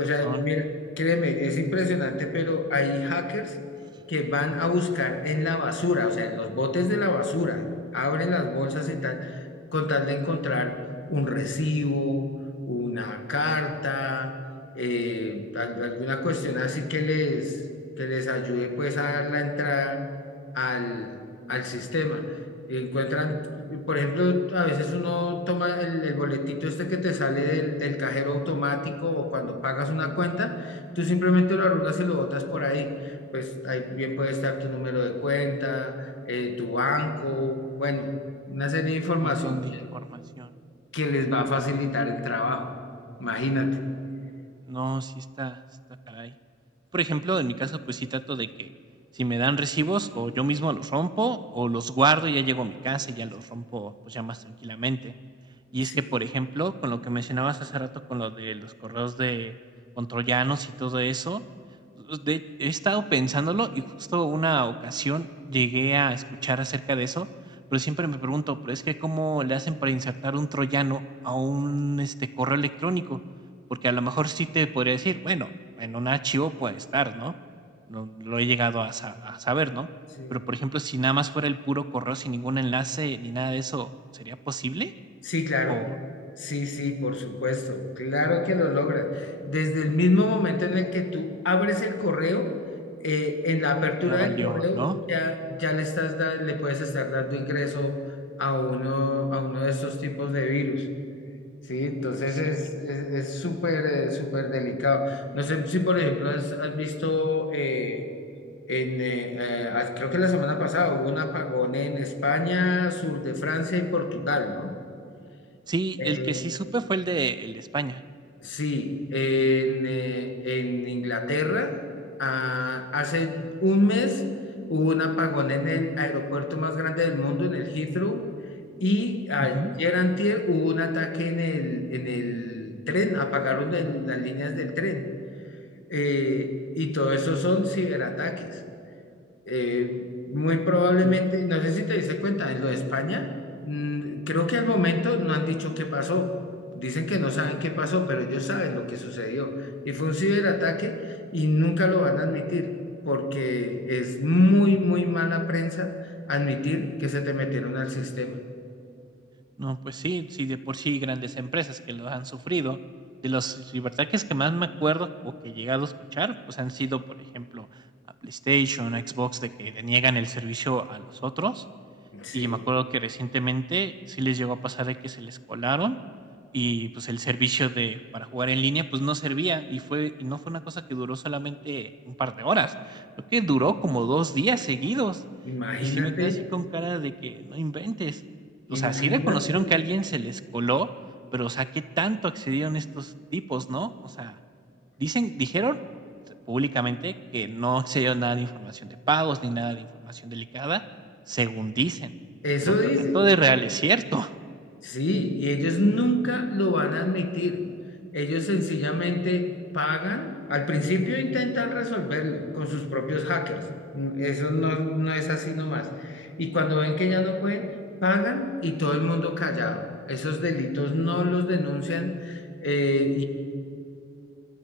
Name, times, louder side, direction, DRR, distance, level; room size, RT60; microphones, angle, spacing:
voice 1, 0.0-3.6 4.1-7.7 7.9-9.4 9.7-10.8 11.1-12.3 12.7-14.3 14.7-17.6 18.0-20.0 20.5-21.2 21.5-22.4 22.7-38.1 38.5-39.9 40.9-42.7 43.2-43.8 55.8-56.0 80.2-80.4 85.2-85.8 86.4-92.5 93.0-98.0 98.4-100.9 101.7-108.0 108.7-114.7 116.0-116.4 118.4-121.8 122.2-124.2 124.7-128.2 128.8-135.0 135.9-138.6 139.5-143.3 143.6-146.3 146.7-152.7 153.0-155.9 156.3-158.4 172.1-172.6 185.4-186.4 188.7-189.7 202.4-203.5 204.8-207.6 208.1-209.5 209.7-213.6 213.9-217.7 218.0-223.2, left 2 dB, 65° left, 8 dB, 1.7 m, -26 dB
voice 2, 39.2-40.5 44.7-45.6 46.1-46.3 46.9-48.7 49.1-55.1 55.7-59.5 60.0-61.4 62.0-67.3 67.7-73.2 73.7-75.5 75.8-77.3 77.9-79.9 80.3-83.9 84.1-84.9 85.7-86.0 94.1-95.0 115.7-118.0 129.4-129.7 141.0-141.2 159.6-162.8 163.2-167.0 167.3-167.7 168.2-171.6 172.3-176.0 176.5-183.1 183.3-185.2 185.8-188.2 188.7-190.9 191.3-194.4 195.0-195.8 196.5-200.8 201.3-202.1 202.6-202.7 203.1-204.3, right 3 dB, 20° right, 16 dB, 0.5 m, -27 dB
25.5 x 13.5 x 7.5 m, 2.6 s
head